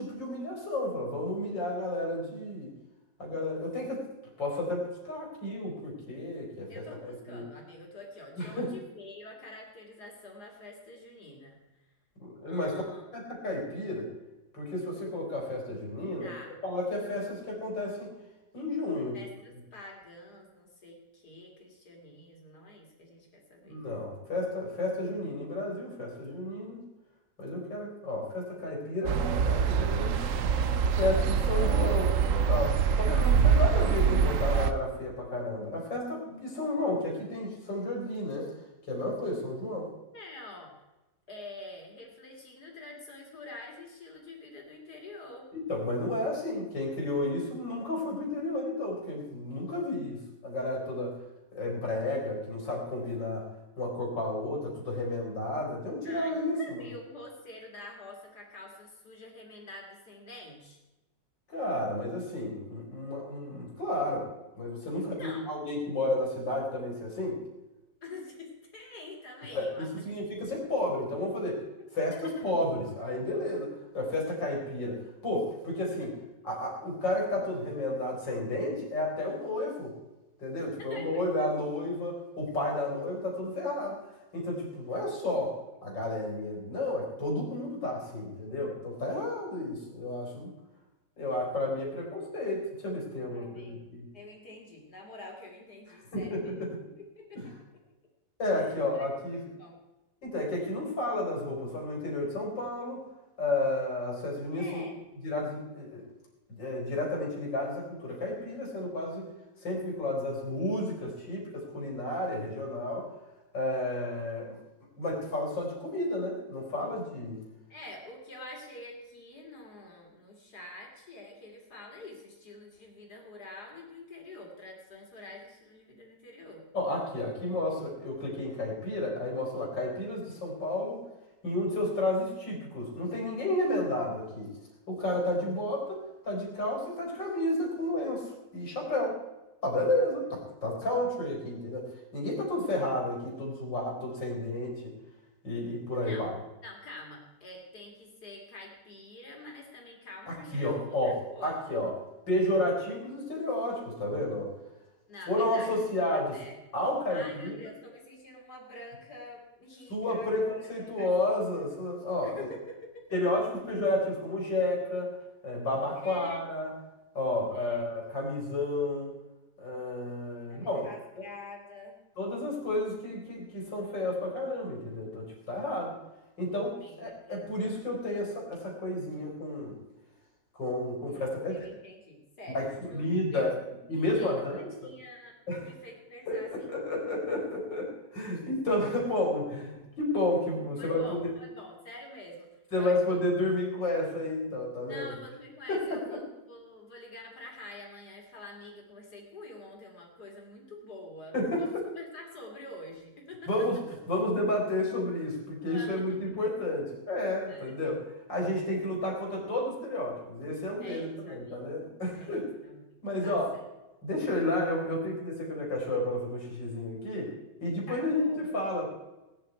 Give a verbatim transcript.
de humilhação, vamos humilhar a galera de... A galera, eu tenho que... Posso até buscar aqui o porquê. Que é eu tô buscando, amigo, eu tô aqui, ó. De onde veio a caracterização da festa junina? Mas a festa caipira, porque se você colocar festa junina, ah. fala que é festas que acontecem em junho. Festas pagãs, não sei o que, cristianismo, não é isso que a gente quer saber. Não, festa, festa junina em Brasil, festa junina, mas eu quero, ó, festa caipira, festa de São João. Não tem nada a ver com botar a galera feia pra caramba. A festa de São João, que aqui tem São Jordi, né? Que é a mesma coisa, São João. É, ó. É, refletindo tradições rurais e estilo de vida do interior. Então, mas não é assim. Quem criou isso nunca foi pro interior, então, porque nunca vi isso. A galera toda é, brega, que não sabe combinar uma cor com a outra, tudo remendada. Tem um dia ah, isso. Você viu o roceiro da roça com a calça suja, remendada e sem dente? Cara, mas assim, uma, um, claro, mas você nunca viu alguém que mora na cidade também ser assim? Tem, também. É, isso significa ser pobre, então vamos fazer festas pobres, aí beleza, a festa caipira. Pô, porque assim, a, a, o cara que tá todo remendado sem dente é até o noivo, entendeu? Tipo, o noivo, a noiva, o pai da noiva tá tudo ferrado. Então, tipo, não é só a galerinha, não, é todo mundo tá assim, entendeu? Então tá errado isso, eu acho. Eu acho que pra mim é preconceito. Deixa eu ver se tem algum. Eu entendi. Na moral que eu entendi, sério. É, aqui, ó. Aqui... Então, é que aqui não fala das roupas, só no interior de São Paulo, uh, as festas juninas são direto, é, diretamente ligadas à cultura caipira, sendo quase sempre vinculadas às músicas típicas, culinária, regional. É... Mas fala só de comida, né? Não fala de... É, o que eu achei aqui no, no chat é que ele fala isso, estilo de vida rural e do interior, tradições rurais e estilo de vida do interior. Ó, aqui, aqui mostra, eu cliquei em caipira, aí mostra lá, caipiras de São Paulo em um de seus trajes típicos. Não tem ninguém remendado aqui. O cara tá de bota, tá de calça e tá de camisa com lenço e chapéu. Ah, beleza, tá, tá country aqui, entendeu? Ninguém tá todo ferrado aqui, todo zoado, todo sem dente e, e por aí não, vai. Não, calma. É, tem que ser caipira, mas também country. Aqui, ó, ó, aqui, ó. Pejorativos e estereótipos, tá vendo? Não, foram associados é. ao caipira. Ai, meu Deus, tô me sentindo uma branca rica. Sua preconceituosa, sua, ó. Estereótipos pejorativos como jeca, é, babaquara, ó, é, camisão. Uh, bom, todas as coisas que, que, que são feias pra caramba, entendeu? Então, tipo, tá errado. Então, é, é por isso que eu tenho essa, essa coisinha com, com, com festa caipira. Entendi, sério. A comida, e mesmo a dança. Me feito pensar assim. Então, que bom, que bom que você foi vai bom, poder. Foi bom, sério mesmo. Você vai poder dormir com essa aí, então, tá vendo? Não, eu vou dormir com essa, eu vou. Vou ligar pra Rai amanhã e falar, amiga, conversei com o Will ontem uma coisa muito boa. Vamos conversar sobre hoje. Vamos, vamos debater sobre isso, porque isso é muito importante. É, entendeu? A gente tem que lutar contra todos os estereótipos. Esse é um deles também, tá vendo? Mas, ó, deixa eu ir lá, eu, eu tenho que descer com a minha cachorra pra fazer um xixizinho aqui, e depois a gente fala.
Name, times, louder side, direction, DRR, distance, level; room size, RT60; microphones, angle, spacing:
voice 1, 0.0-2.7 3.2-4.0 4.4-7.4 8.4-8.7 12.2-12.8 13.1-14.1 14.5-16.3 16.6-18.1 18.5-19.2 23.6-26.8 27.4-30.2 31.0-32.1 32.5-38.5 38.9-39.9 45.7-51.1 51.5-53.5 53.8-56.9 61.5-64.3 64.6-67.4 69.5-71.6 71.9-76.1 76.4-79.9 80.4-84.0 84.3-85.5 85.8-90.5 91.2-94.1 96.1-96.8 97.3-97.5 98.4-99.4 100.2-103.0 103.4-104.8 105.2-106.0 106.5-109.3 109.6-113.1 113.5-114.6 115.0-117.4 126.7-131.0 131.4-134.5 134.9-139.2 139.6-144.9 145.4-146.3 150.3-151.2 151.4-151.9 152.3-154.5 155.3-156.4 156.7-157.6 159.9-162.5 163.1-165.1 165.4-166.7 167.1-169.1 169.6-170.9 172.2-175.9 176.4-179.8 180.5-181.7 182.5-183.6 183.9-184.9 185.5-185.7 186.3-191.3 192.7-195.1 195.7-196.2 201.3-201.6 203.5-203.8 204.1-208.0 208.3-212.5 213.0-213.5 214.0-217.3 217.6-218.9, left 1 dB, 80° left, -1 dB, 4.7 m, -31 dB
voice 2, 6.7-11.6 12.5-13.0 16.2-16.5 19.1-23.8 40.1-40.7 41.3-45.5 56.0-60.8 65.0-65.5 68.0-69.9 71.8-72.3 80.9-81.1 93.3-96.6 97.0-97.5 98.5-99.8 104.5-105.0 117.7-126.7 146.0-146.3 146.6-151.8 155.1-156.6 157.1-161.1 162.2-163.2 165.9-166.4 167.5-167.9 170.5-172.0 176.7-177.7 181.1-183.5 184.0-186.7 190.8-193.2 194.9-203.7 205.7-206.2 207.5-207.7 208.6-208.7 210.8-211.6 212.1-213.6 214.1-214.2 217.9-218.4, left 2 dB, 60° left, 0 dB, 3.6 m, -47 dB
sound 1, 29.0-34.7, right 6 dB, 55° right, 1.0 m, -25 dB
19.0 x 9.9 x 4.6 m, 1.0 s
omnidirectional pair, 1.9 m